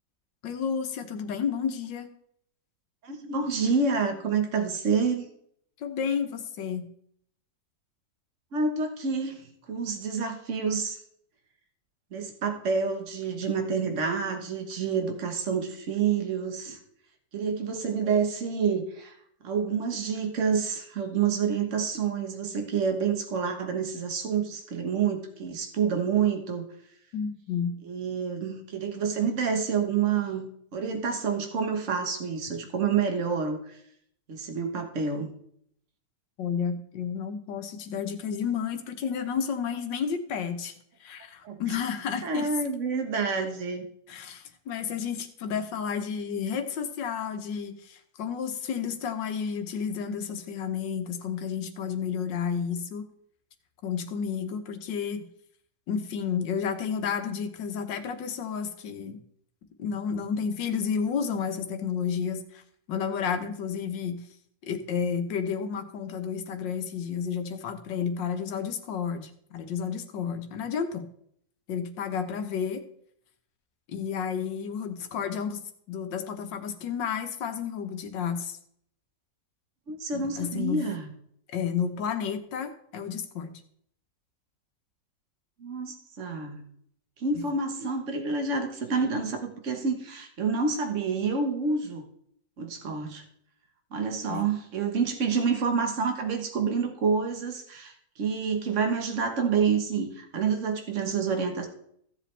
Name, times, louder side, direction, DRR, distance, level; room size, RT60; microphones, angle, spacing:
voice 1, 0.4-2.1 5.8-6.9 27.1-27.8 36.4-40.7 41.0-42.5 44.1-53.0 53.8-55.3 55.9-59.2 59.8-62.6 62.9-64.2 64.6-71.1 71.7-72.8 73.9-75.6 75.9-78.6 80.1-80.9 81.5-83.6 87.3-87.4 94.3-94.4, left 7 dB, 85° left, 7 dB, 1.7 m, -31 dB
voice 2, 3.0-5.3 8.5-9.4 9.7-11.0 12.1-16.8 17.3-19.2 19.4-26.6 27.8-33.8 34.3-35.3 41.4-41.6 42.2-43.8 79.9-81.1 85.6-86.6 87.2-92.1 92.6-93.2 93.9-101.7, right 5 dB, 45° right, 5 dB, 1.6 m, -28 dB
15.0 x 7.5 x 3.3 m, 0.68 s
omnidirectional pair, 1.9 m